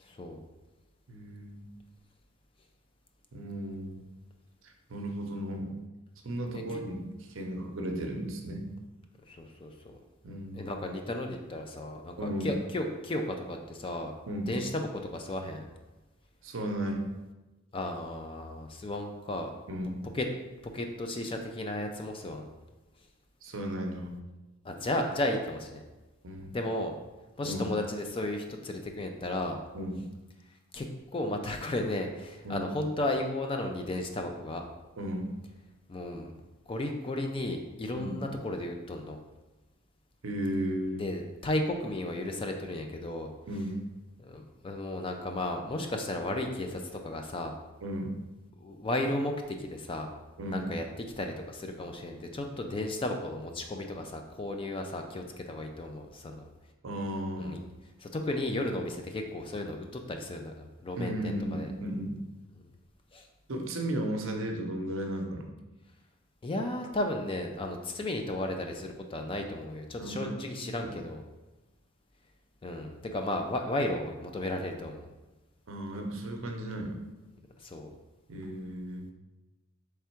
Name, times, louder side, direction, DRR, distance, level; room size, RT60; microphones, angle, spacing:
voice 1, 0.0-0.4 6.5-6.6 9.3-10.0 10.5-14.1 14.5-15.7 17.7-19.5 20.1-20.3 20.6-22.5 24.6-25.8 26.5-27.0 27.4-29.6 30.7-34.6 35.9-36.3 36.7-39.2 41.0-43.3 44.2-47.5 48.6-50.1 50.5-56.5 57.4-57.6 58.0-61.7 63.1-63.3 66.4-71.2 72.6-75.1 77.6-77.9, left 1 dB, 25° left, 4 dB, 0.3 m, -34 dB
voice 2, 1.1-1.6 3.3-4.0 4.6-5.8 6.2-8.6 10.2-10.7 12.2-12.6 14.3-14.5 16.4-17.0 19.7-20.0 23.4-24.2 26.2-26.5 27.4-27.7 29.7-30.0 32.4-32.7 35.0-35.3 37.9-38.2 40.2-41.0 43.5-43.8 47.8-48.2 50.4-50.6 56.8-57.6 61.0-62.2 63.5-65.5 70.0-70.3 70.6-71.0 75.7-77.0 78.3-79.1, right 1 dB, 65° right, 3 dB, 0.7 m, -35 dB
3.5 x 3.4 x 4.4 m, 1.1 s
head